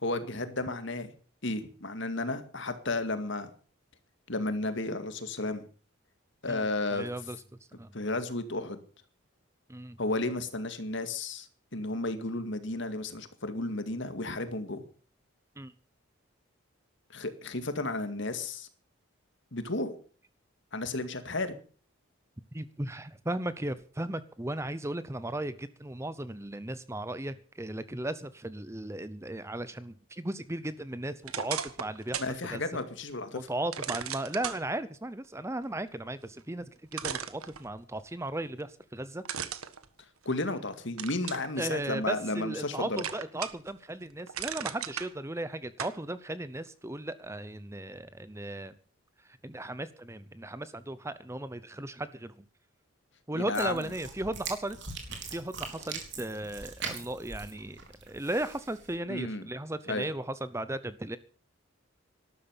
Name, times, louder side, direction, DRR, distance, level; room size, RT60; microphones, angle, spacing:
voice 1, 0.0-1.1 1.4-3.5 4.3-5.6 6.4-7.1 7.9-8.8 10.0-11.5 11.7-14.8 17.1-18.7 19.5-20.0 20.7-21.5 32.2-33.5 40.3-43.0 53.3-53.8 59.1-59.5 59.9-60.1, left 2 dB, 55° left, 10 dB, 2.1 m, -33 dB
voice 2, 6.5-7.4 7.7-7.9 9.7-10.0 15.6-15.7 22.5-32.2 32.5-32.6 33.3-39.2 41.6-48.7 49.3-52.3 53.3-54.8 55.3-57.8 58.1-61.2, right 1 dB, 15° right, 15 dB, 0.7 m, -36 dB
sound 1, 31.2-32.4 32.8-32.9 33.7-34.6 36.4-36.5 36.9-38.0 39.3-40.5 41.0-41.5 42.0-42.7 43.0-43.7 44.1-45.1 45.8-46.0, right 8 dB, 90° right, 1.5 m, -36 dB
sound 2, 53.5-59.0, right 5 dB, 55° right, 4.3 m, -41 dB
13.0 x 12.5 x 7.2 m, 0.41 s
head